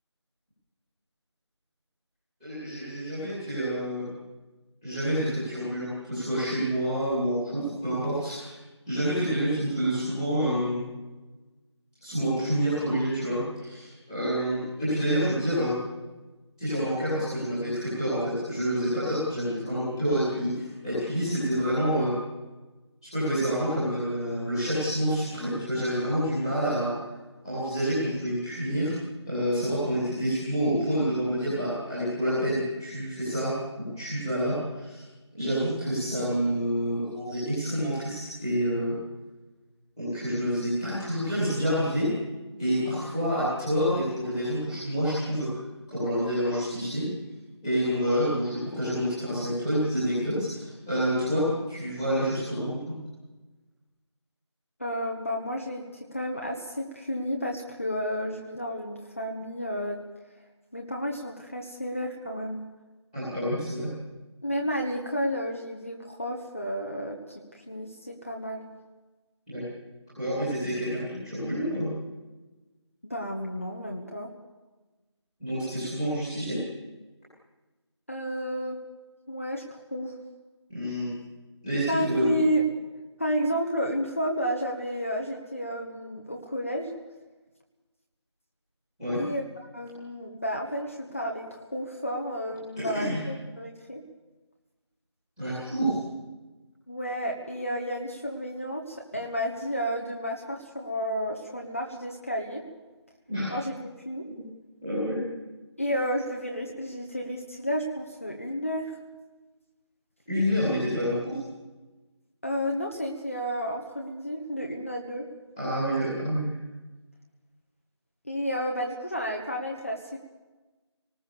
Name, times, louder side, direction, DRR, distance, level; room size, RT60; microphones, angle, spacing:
voice 1, 2.4-4.1 4.8-8.6 8.9-10.8 12.0-15.8 16.6-22.1 23.0-26.9 27.4-28.9 29.3-35.0 35.4-38.9 40.0-42.1 42.6-45.5 45.9-47.0 47.6-52.9 63.1-63.9 69.5-69.6 70.2-71.9 75.4-76.6 80.7-81.1 81.6-82.3 89.0-89.2 92.8-93.2 95.4-96.0 103.3-103.5 104.4-104.5 104.8-105.2 110.3-111.4 115.6-116.5, equal, ahead, -14 dB, 2.6 m, -28 dB
voice 2, 54.8-60.0 60.7-62.7 64.4-68.7 73.0-74.3 78.1-78.8 79.3-80.2 81.9-82.6 83.2-86.9 89.1-94.0 96.9-102.6 103.5-104.3 105.8-109.0 112.4-115.3 118.2-120.2, equal, 30° left, 0 dB, 1.5 m, -31 dB
25.5 x 19.5 x 6.9 m, 1.2 s
figure-of-eight pair, 175°, 15 cm